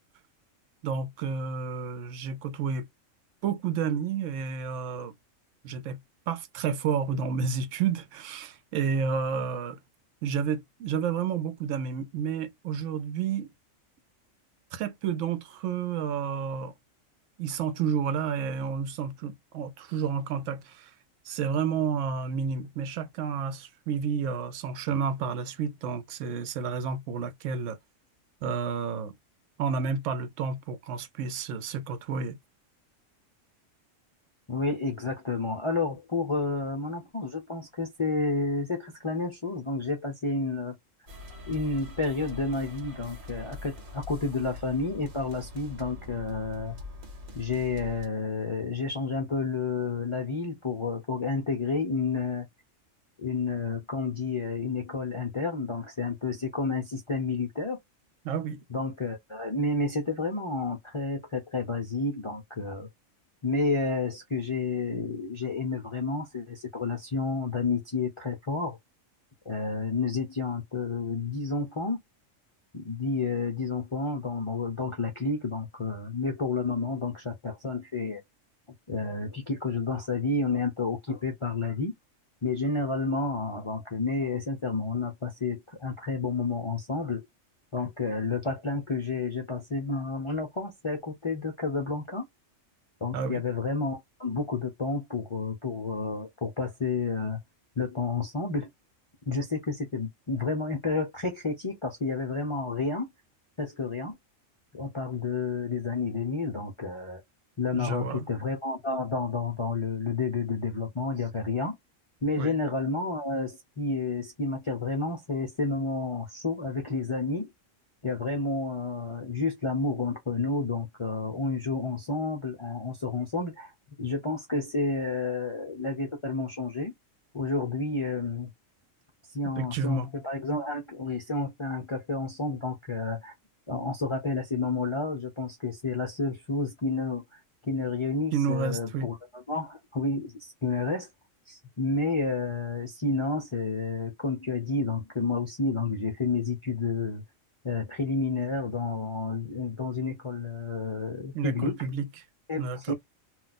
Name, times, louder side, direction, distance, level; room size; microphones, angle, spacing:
voice 1, 0.8-2.9 3.4-5.1 5.6-6.0 6.3-9.8 10.2-13.5 14.7-16.7 17.4-20.9 21.3-27.8 28.4-29.1 29.6-32.4 58.2-58.6 93.1-93.4 107.7-108.3 112.4-112.5 129.6-130.1 138.3-139.1 151.3-152.1 152.6-152.9, right 6 dB, 75° right, 0.9 m, -30 dB
voice 2, 34.5-40.7 41.5-46.8 47.3-52.5 53.2-57.8 58.7-62.9 63.4-68.8 69.5-72.0 72.7-78.2 78.9-81.9 82.4-87.3 87.7-92.3 93.0-97.4 97.8-98.7 99.3-103.1 103.6-104.2 104.7-107.2 107.6-111.8 112.2-117.5 118.0-123.7 124.0-126.9 127.3-128.5 129.3-133.3 133.7-141.1 141.5-147.2 147.6-151.8 152.5-152.9, left 3 dB, 45° left, 0.4 m, -30 dB
sound 1, 41.1-48.1, left 2 dB, 55° right, 1.2 m, -43 dB
2.3 x 2.2 x 3.9 m
omnidirectional pair, 1.3 m